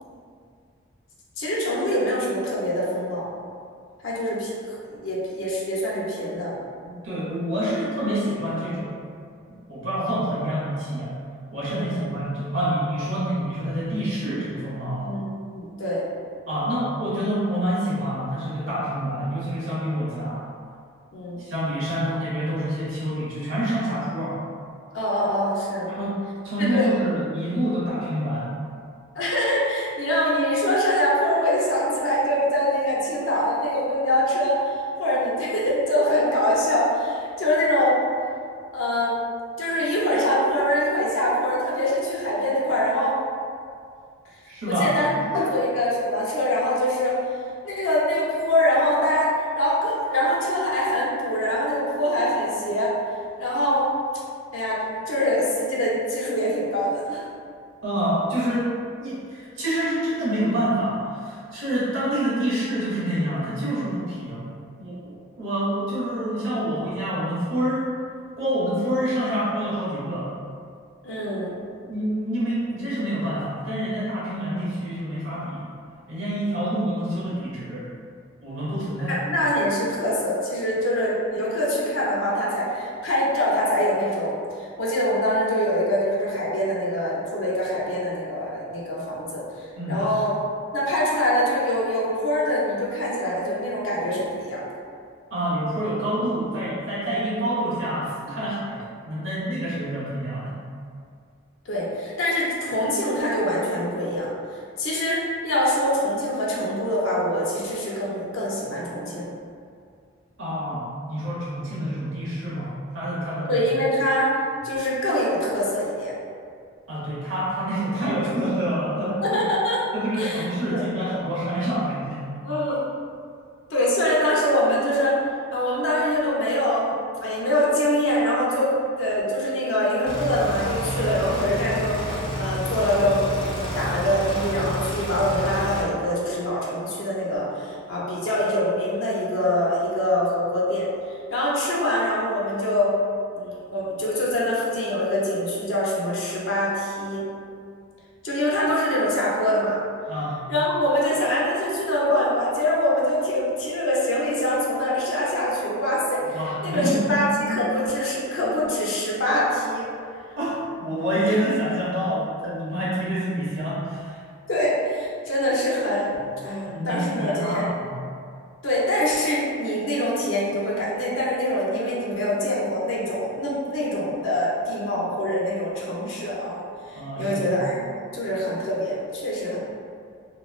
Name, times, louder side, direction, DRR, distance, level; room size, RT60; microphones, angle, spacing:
voice 1, 1.4-3.3 4.0-6.6 11.7-12.0 15.0-16.0 21.1-21.4 24.9-25.9 26.6-26.9 29.1-38.0 38.7-39.2 39.6-43.2 44.8-47.2 47.6-52.9 53.4-53.9 54.5-57.3 71.0-71.5 79.1-90.4 90.7-94.6 101.7-109.3 113.5-114.3 114.6-116.1 119.2-119.8 120.2-120.8 122.4-122.8 123.7-125.2 125.5-126.9 127.2-143.0 143.3-147.3 148.2-149.8 150.5-159.9 164.5-166.1 166.4-167.6 168.6-176.6 176.9-177.8 178.1-179.6, left 1 dB, 75° left, -5 dB, 0.6 m, -24 dB
voice 2, 6.8-9.0 9.5-11.1 11.5-15.1 16.5-20.4 21.4-24.4 25.8-26.2 26.4-28.5 44.5-45.0 45.3-45.5 57.8-67.9 68.4-70.3 71.6-75.6 76.1-77.9 78.4-79.2 89.8-90.0 95.3-100.6 110.4-113.6 116.9-119.4 119.9-122.3 150.1-150.4 156.3-157.6 160.4-164.2 166.6-168.0 176.9-177.4, equal, 80° right, -9 dB, 1.0 m, -27 dB
sound 1, 130.1-135.8, equal, 25° left, 0.4 m, -30 dB
2.9 x 2.2 x 2.4 m, 2.2 s
head